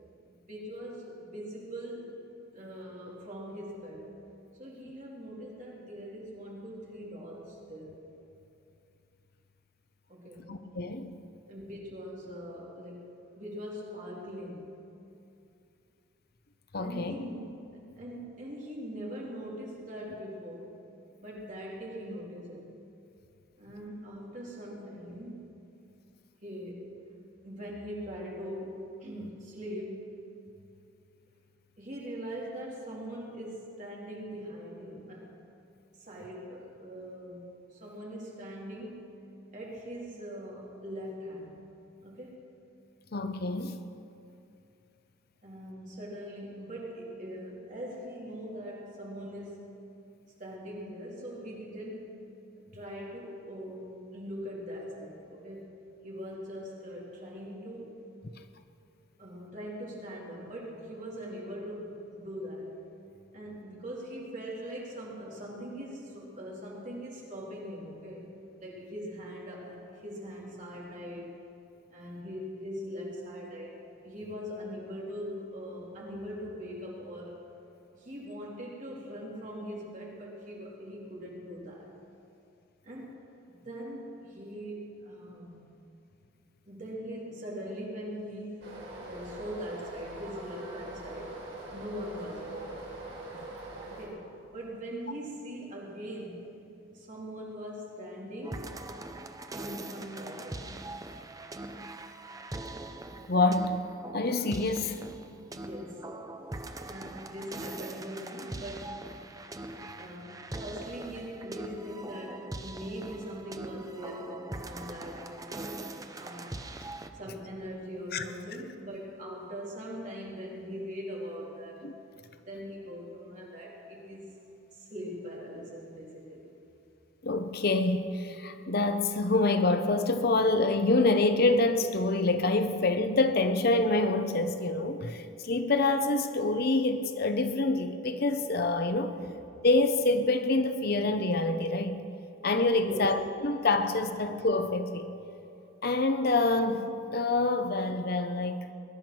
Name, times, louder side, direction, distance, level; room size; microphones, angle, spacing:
voice 1, 0.2-2.2 2.5-4.1 4.6-8.0 10.1-10.5 11.5-14.7 16.8-17.5 17.9-20.7 21.2-22.7 23.6-25.5 26.4-26.9 27.4-30.2 31.8-35.4 35.9-39.1 39.5-41.6 42.0-42.4 45.4-49.8 50.4-52.2 52.7-55.7 56.0-58.0 59.2-62.7 63.3-68.3 68.6-71.3 71.9-77.4 77.9-81.9 82.8-85.7 86.6-88.7 89.0-91.4 91.7-92.9 93.8-96.5 96.9-98.7 99.6-100.7 105.4-106.1 106.8-109.1 109.9-115.8 116.2-116.6 117.1-121.9 122.4-124.4 124.7-126.5 139.2-139.3 142.7-143.1, equal, 35° right, 3.3 m, -41 dB
voice 2, 10.5-11.1 16.7-17.1 43.1-43.8 103.3-103.8 104.1-105.0 118.1-118.2 121.8-121.9 127.2-139.1 139.6-142.0 142.4-145.1 145.8-148.6, left 2 dB, 50° left, 0.7 m, -26 dB
sound 1, 88.6-94.1, right 1 dB, 60° right, 4.6 m, -43 dB
sound 2, 98.4-117.1, right 2 dB, 15° right, 0.6 m, -42 dB
21.0 x 11.0 x 6.0 m
head